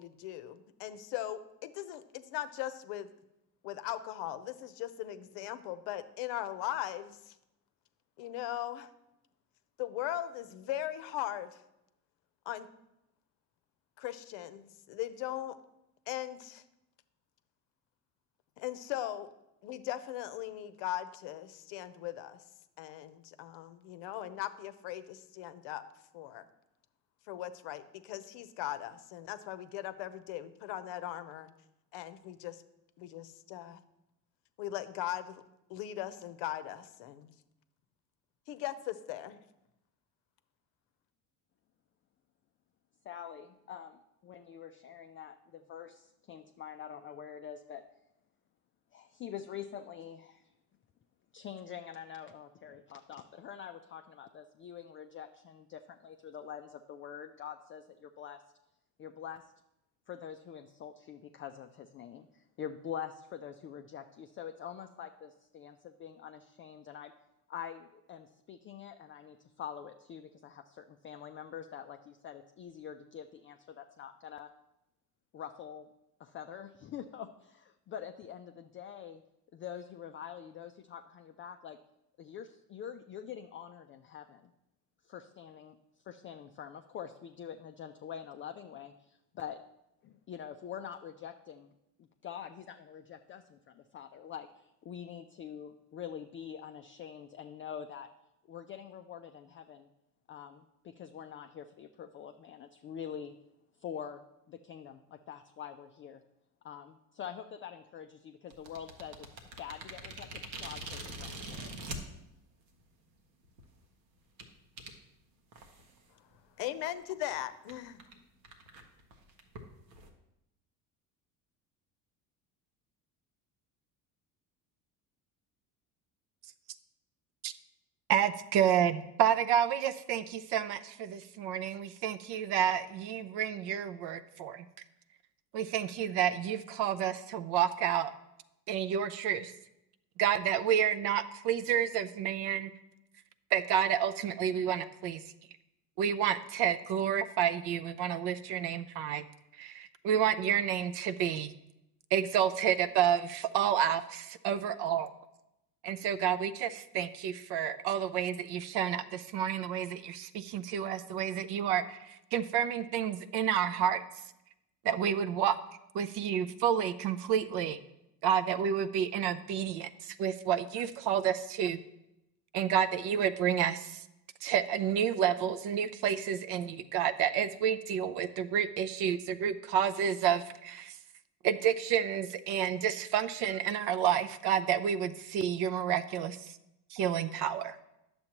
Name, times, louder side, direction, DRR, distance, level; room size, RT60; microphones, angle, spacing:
voice 1, 0.0-3.1 3.6-7.3 8.2-8.9 9.8-11.5 12.5-12.7 14.0-15.6 16.1-16.6 18.6-19.3 19.6-22.4 22.8-25.8 26.1-26.4 27.3-31.5 31.9-32.6 33.0-33.8 34.6-35.4 35.7-37.3 38.5-39.4 116.6-118.0, left 13 dB, 60° left, 12 dB, 0.8 m, -39 dB
voice 2, 43.0-47.8 48.9-50.5 51.3-58.4 59.0-59.5 60.1-67.1 67.5-74.5 75.3-75.9 76.2-79.2 79.5-81.8 82.2-84.5 85.0-85.8 86.0-89.6 90.0-91.7 92.0-98.1 98.5-99.9 100.3-103.4 103.8-106.2 106.6-109.3 109.6-111.7, left 9 dB, 25° left, 6 dB, 0.3 m, -45 dB
sound 1, 108.5-112.0 112.8-112.9 113.4-113.6 114.4-114.5 114.8-114.9 115.5-116.0 116.3-116.4 116.7-116.8 117.3-117.4 117.7-117.8 118.0-118.1 118.4-120.1, right 2 dB, 85° right, 1.2 m, -43 dB
voice 3, 128.1-134.6 135.5-138.1 138.7-139.5 140.2-142.7 143.5-145.2 146.0-149.2 149.6-151.5 152.1-155.1 155.8-164.0 164.8-165.6 165.9-167.8 168.2-171.8 172.5-174.0 174.4-181.0 181.4-186.5 186.9-187.8, right 9 dB, 55° right, 14 dB, 0.6 m, -30 dB
10.5 x 6.9 x 2.9 m, 0.86 s
hypercardioid pair, 70°, 50 cm